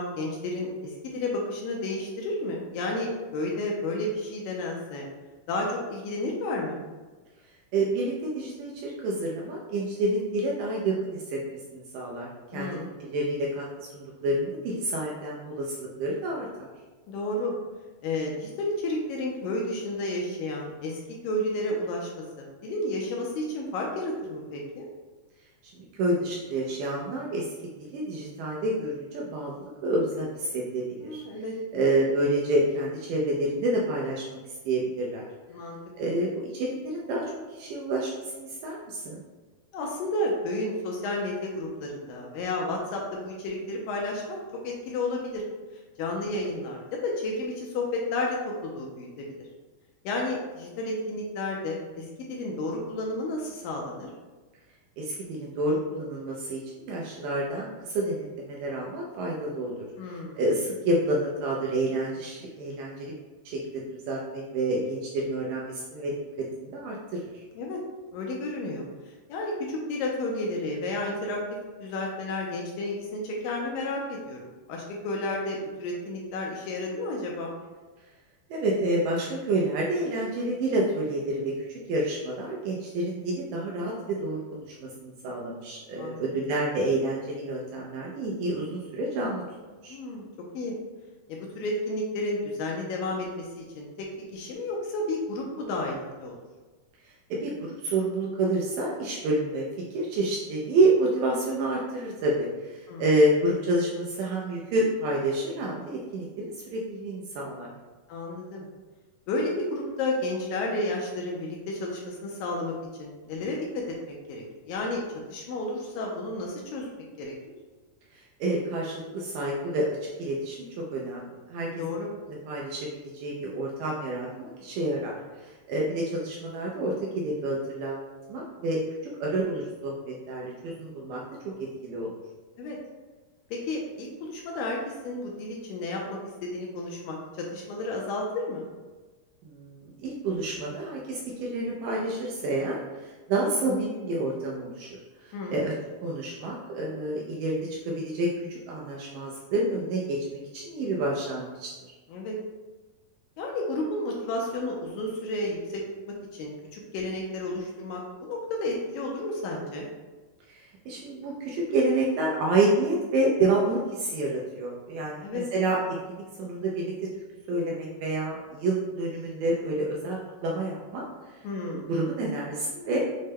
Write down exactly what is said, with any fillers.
gençlerin eski dile bakışını değiştirir mi? Yani köyde böyle bir şey denense daha çok ilgilenirler mi? Eee, birlikte dijital içerik hazırlamak gençlerin dile daha yakın hissetmesini sağlar. Kendi Hımm, fikirleriyle katkı sunduklarında dili sahiplenme olasılıkları da artar. doğru. Eee, dijital içeriklerin köy dışında yaşayan eski köylülere ulaşması dilin yaşaması için fark yaratır mı peki? Şimdi köy dışında yaşayanlar eski dili dijitalde görünce bağlılık ve özlem hissedebilir. Ha, evet, Eee, böylece kendi çevrelerinde de paylaşmak isteyebilirler. mantıklı. Eee, bu içeriklerin daha çok kişiye ulaşmasını ister misin? Aslında köyün sosyal medya gruplarında veya WhatsApp'ta bu içerikleri paylaşmak çok etkili olabilir. Canlı yayınlar ya da çevrim içi sohbetler de topluluğu büyütebilir. Yani dijital etkinliklerde eski dilin doğru kullanımı nasıl sağlanır? Eski dilin doğru kullanılması için yaşlılardan kısa denetlemeler almak faydalı olur. Hmm, Eee, sık yapılan hataları eğlence eğlenceli bir şekilde düzeltmek ve gençlerin öğrenmesini ve dikkatini de arttırır. evet, öyle görünüyor. Yani küçük dil atölyeleri veya interaktif düzeltmeler gençlerin ilgisini çeker mi merak ediyorum. Başka köylerde bu tür etkinlikler işe yaradı mı acaba? Evet, eee, başka köylerde eğlenceli dil atölyeleri ve küçük yarışmalar gençlerin dili daha rahat ve doğru konuşmasını sağlamış. Eee, Mantıklı. ödüller ve eğlenceli yöntemler de ilgiyi uzun süre canlı tutmuş. Hımm, çok iyi. E, bu tür etkinliklerin düzenli devam etmesi için tek bir kişi mi yoksa bir grup mu daha etkili olur? E, bir grup sorumluluk alırsa iş bölümü ve fikir çeşitliliği motivasyonu arttırır tabii. Hımm, Eee, grup çalışması hem yükü paylaşır hem de etkinliklerin sürekliliğini sağlar. anladım. Böyle bir grupta gençlerle yaşlıların birlikte çalışmasını sağlamak için nelere dikkat etmek gerekir? Yani çatışma olursa bunu nasıl çözmek gerekir? Eee, karşılıklı saygı ve açık iletişim çok önemli. Herkesin Doğru. fikrini paylaşabileceği bir ortam yaratmak işe yarar. Eee, bir de çalışmalarda ortak hedefi hatırlatmak ve küçük arabulucu sohbetlerle çözüm bulmak da çok etkili olur. Evet. Peki ilk buluşmada herkesin bu dil için ne yapmak istediğini konuşmak çatışmaları azaltır mı? Hımm, ilk buluşmada herkes fikirlerini paylaşırsa eğer daha samimi bir ortam oluşur. Eee, Hımm. açık konuşmak, eee, ileride çıkabilecek küçük anlaşmazlıkların önüne geçmek için iyi bir başlangıçtır. Evet. Yani grubun motivasyonu uzun süre yüksek tutmak için küçük gelenekler oluşturmak bu noktada etkili olur mu sence? E, şimdi bu küçük gelenekler aidiyet ve devamlılık hissi yaratıyor. Yani Evet. mesela etkinlik sonunda birlikte türkü söylemek veya yıl dönümünde böyle özel kutlama yapmak Hımm. grubun enerjisini ve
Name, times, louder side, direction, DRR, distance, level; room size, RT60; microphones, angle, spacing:
voice 1, 0.0-5.1 5.5-6.8 12.5-13.1 17.1-17.5 18.0-24.9 31.0-31.5 35.5-35.8 39.7-44.4 44.6-45.4 46.0-49.3 50.1-54.1 60.0-60.4 67.6-67.8 68.1-68.9 69.3-71.4 71.8-74.4 74.7-77.5 86.0-86.4 89.9-90.3 90.5-90.7 91.3-94.1 94.3-96.4 102.9-103.1 108.1-108.7 109.3-113.8 114.3-115.0 115.3-116.9 117.2-117.3 121.6-122.1 132.6-132.8 133.5-138.7 145.3-145.7 152.1-152.4 153.4-159.9 165.2-165.4 171.4-171.9, left 2 dB, 80° left, -1 dB, 2.1 m, -32 dB
voice 2, 7.7-16.7 25.8-27.5 27.8-31.2 31.7-34.4 34.7-35.3 36.0-39.2 55.0-59.8 60.1-63.1 63.5-67.4 78.5-89.4 89.8-90.0 97.0-99.7 99.9-107.7 118.1-120.7 120.9-121.7 122.3-131.2 131.6-132.1 139.4-144.9 145.2-145.7 146.0-147.6 147.8-151.7 160.5-166.0 166.4-166.9 167.5-173.1, right 2 dB, 80° right, -2 dB, 2.0 m, -29 dB
6.4 x 2.2 x 3.4 m, 1.3 s
omnidirectional pair, 4.3 m